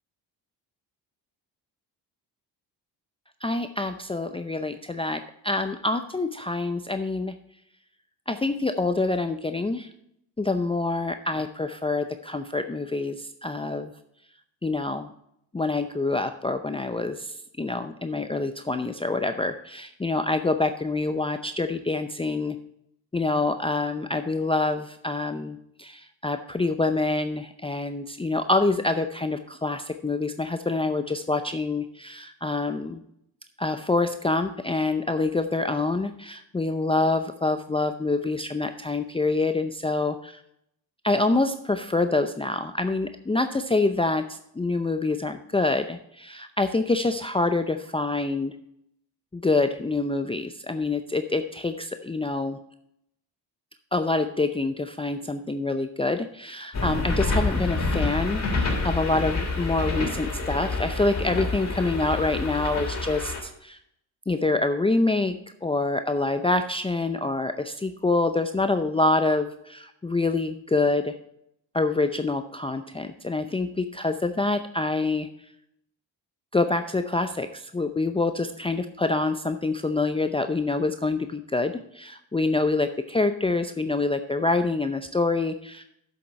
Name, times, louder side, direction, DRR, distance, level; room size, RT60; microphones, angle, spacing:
voice 1, 3.4-7.3 8.3-9.9 10.4-13.9 14.6-15.1 15.5-22.6 23.1-33.0 33.6-40.4 41.0-48.5 49.3-52.6 53.9-63.8 64.3-71.2 71.7-75.3 76.5-85.8, left 3 dB, 15° left, 7 dB, 0.6 m, -26 dB
sound 1, 56.7-63.4, left 3 dB, 40° left, 3.0 m, -27 dB
7.7 x 7.2 x 5.4 m, 0.74 s
cardioid pair, 90°, 42 cm